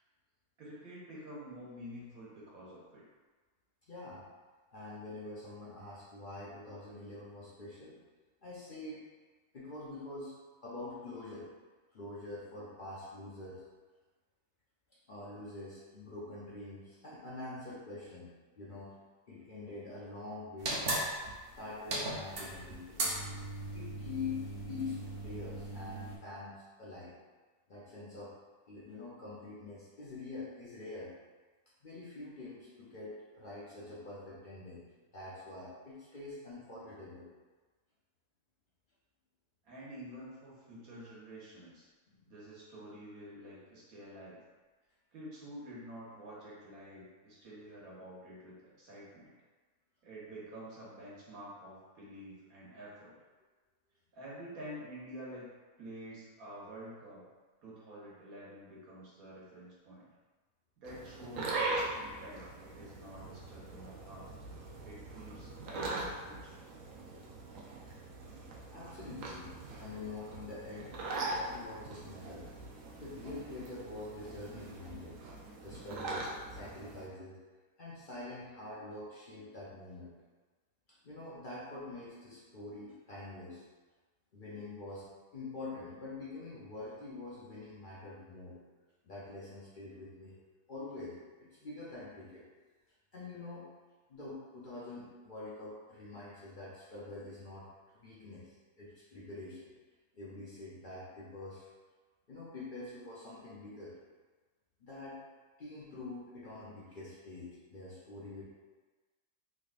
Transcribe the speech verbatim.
Cricket become more meaningful because of it. Yeah, and whenever someone asks why two thousand eleven was special, I say it was because about closure. Closure for past losers, uh, loses, broken dreams, and unanswered question. You know, it ended a long wait that started a negativity. It gave peace to players and fans alike. That sense of you know completeness is rare. Is rare. Very few teams to get right such a perfect ending. That's why it stays unforgettable. And even for future generations, this story will like stay alive. Kids who did not watch it live still hear about it with excitement. It becomes a benchmark of belief and effort. Every time India like plays a World Cup, two thousand eleven becomes the reference point. That shows its impact is not stuck in the past. It keeps guiding the future. Absolutely. And you know, in the end, it was just medal. The real pleasure was the journey behind it. The struggles, sacrifices, and silent hard work shaped that moment. You know, that's what makes this story timeless. Winning was important, but becoming worthy was winning mattered more. That lesson stayed with me. Always. It's bigger than cricket. And you know, the two thousand World Cup reminds us that struggle is not weakness, it's preparation. Every setback prepares, you know, prepares you for something bigger. That team proved it on a biggest stage. Their story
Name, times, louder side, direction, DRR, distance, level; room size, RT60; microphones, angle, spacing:
voice 1, 0.6-3.0 39.6-41.9 42.3-44.4 45.1-49.3 50.0-53.2 54.1-55.5 55.8-57.2 57.6-60.1 60.8-64.3 64.8-66.6, equal, 90° right, -6 dB, 1.5 m, -49 dB
voice 2, 3.9-4.3 4.7-8.0 8.4-9.1 9.5-10.3 10.6-11.5 11.9-13.6 15.1-19.0 19.3-21.1 21.6-23.1 23.7-27.1 27.7-28.4 28.7-31.1 31.8-34.8 35.1-37.2 42.2-42.3 68.7-69.5 69.8-72.5 73.0-75.2 75.6-77.4 77.8-80.1 81.0-83.6 84.3-88.6 89.0-90.4 90.7-92.5 93.1-93.7 94.1-97.7 97.9-99.7 100.1-101.7 102.3-103.9 104.8-105.2 105.6-108.4, left 2 dB, 50° left, -7 dB, 0.6 m, -45 dB
sound 1, 20.6-26.2, right 2 dB, 55° right, 0.7 m, -38 dB
sound 2, 60.8-77.1, right 2 dB, 75° right, 1.0 m, -41 dB
3.5 x 3.1 x 2.4 m, 1.3 s
omnidirectional pair, 1.4 m